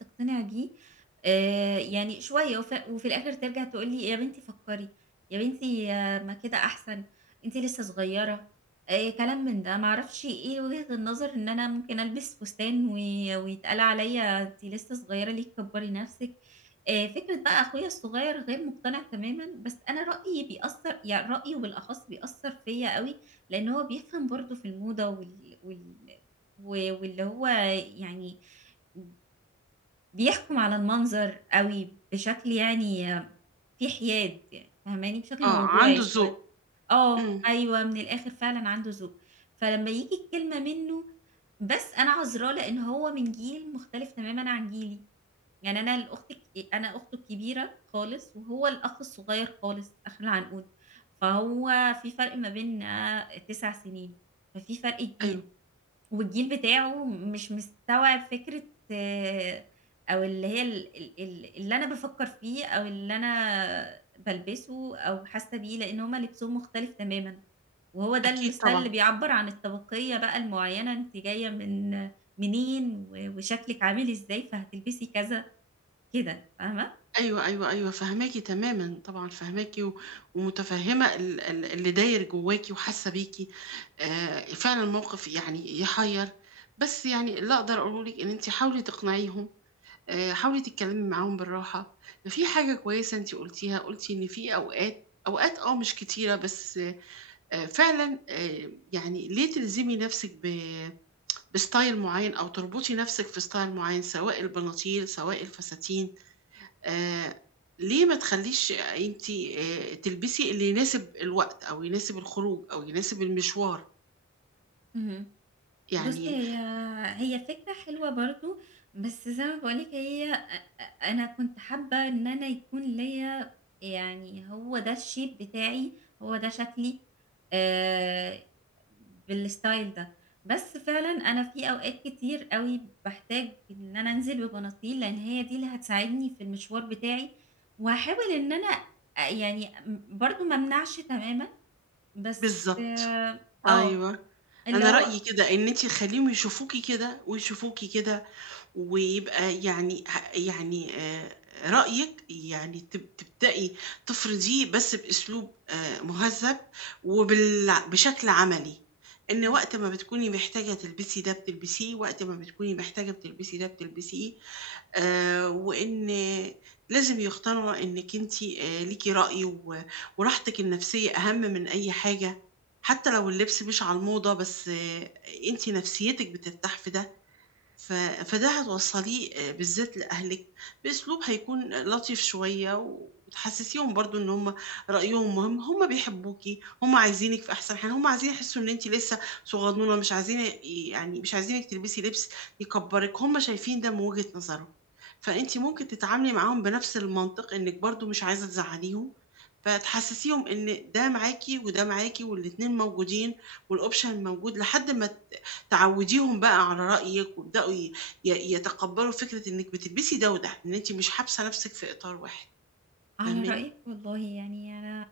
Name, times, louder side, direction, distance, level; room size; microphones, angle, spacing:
voice 1, 0.2-0.7 1.2-4.3 4.7-4.9 5.3-7.0 7.4-8.4 8.9-16.1 16.9-23.1 23.5-26.1 26.6-28.3 28.9-29.1 30.1-33.3 33.8-36.3 36.9-39.1 39.6-41.0 41.6-45.0 45.6-46.2 46.5-47.0 47.3-50.6 50.9-54.1 54.7-55.4 56.1-58.6 58.9-59.6 60.1-64.0 64.3-67.4 67.9-72.1 72.4-75.4 76.1-76.9 114.9-115.3 116.0-117.4 117.7-118.5 118.9-123.5 123.8-125.9 126.2-126.9 127.5-128.4 129.3-130.1 130.4-131.9 132.2-137.3 137.8-138.8 139.2-141.5 142.1-142.4 142.8-143.4 143.7-143.9 144.7-145.1 159.4-159.5 213.2-215.0, right 4 dB, 35° right, 1.0 m, -30 dB
voice 2, 35.4-36.3 37.2-37.4 55.2-55.4 68.4-68.8 77.1-89.5 89.9-94.9 95.2-100.9 101.3-106.1 106.5-107.3 107.8-113.8 115.9-116.5 142.4-143.1 143.6-144.2 144.7-153.0 153.4-158.8 159.0-166.5 166.9-172.3 172.8-177.1 177.8-194.7 195.0-199.1 199.4-205.1 205.4-212.4 213.2-213.6, right 4 dB, 80° right, 0.9 m, -28 dB
7.9 x 7.0 x 8.3 m
head